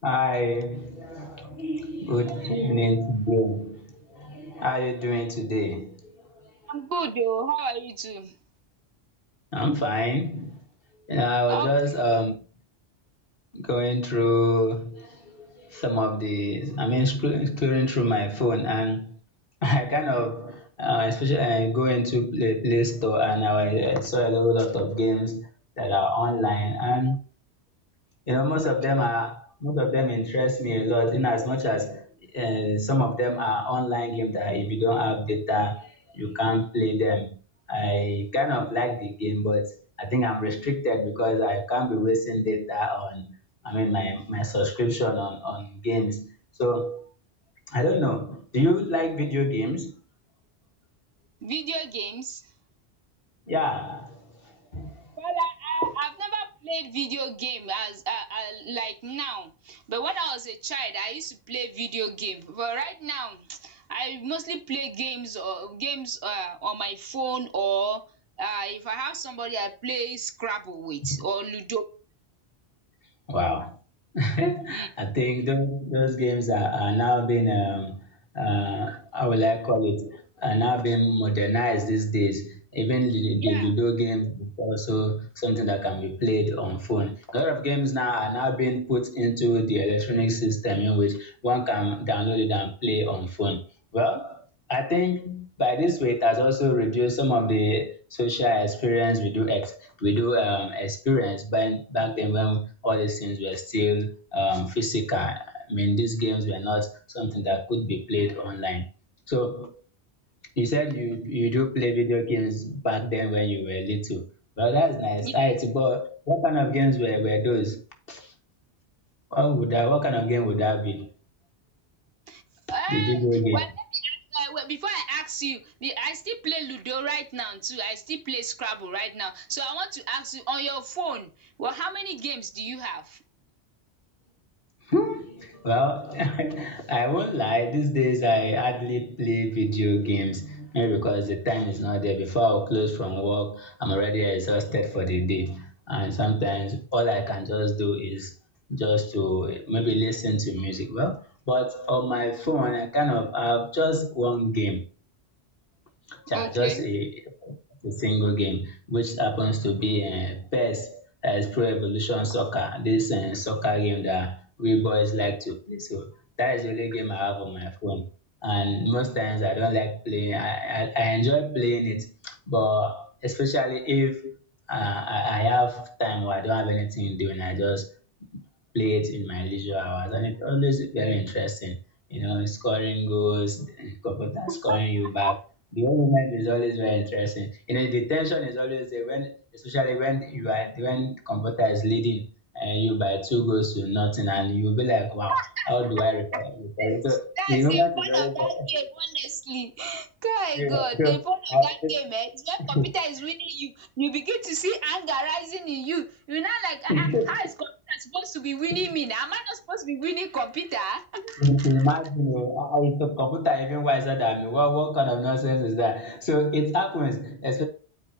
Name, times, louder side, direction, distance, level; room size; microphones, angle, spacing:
voice 1, 0.0-6.1 9.5-10.6 11.1-12.4 13.5-19.2 19.6-25.5 25.8-27.2 28.3-32.0 32.3-37.4 37.7-43.4 43.6-47.0 47.7-49.9 53.5-54.2 54.7-55.0 71.0-71.2 73.3-73.8 74.1-78.0 78.3-93.6 93.9-94.4 94.7-108.9 109.3-109.7 110.6-114.3 114.6-117.8 118.1-118.3 119.3-121.1 122.9-123.6 134.9-148.3 148.7-154.9 156.1-157.1 157.4-157.6 157.8-166.1 166.4-168.0 168.4-174.3 174.7-177.9 178.3-178.4 178.7-181.8 182.1-185.3 185.8-192.3 192.6-195.4 195.7-198.7 200.6-201.2 201.5-201.9 202.7-202.8 206.9-207.3 208.7-208.9 211.4-217.6, left 1 dB, 55° left, 2.0 m, -25 dB
voice 2, 2.2-2.7 6.7-8.3 11.5-11.7 51.4-52.4 55.2-68.0 68.4-71.8 74.7-74.9 78.9-79.0 83.4-83.7 115.2-115.5 122.3-122.4 122.7-123.3 123.5-123.7 123.9-133.2 156.3-156.9 184.5-184.8 185.1-185.4 195.3-195.7 196.3-196.4 196.8-211.9, right 5 dB, 60° right, 1.0 m, -30 dB
12.0 x 4.7 x 2.9 m
omnidirectional pair, 1.1 m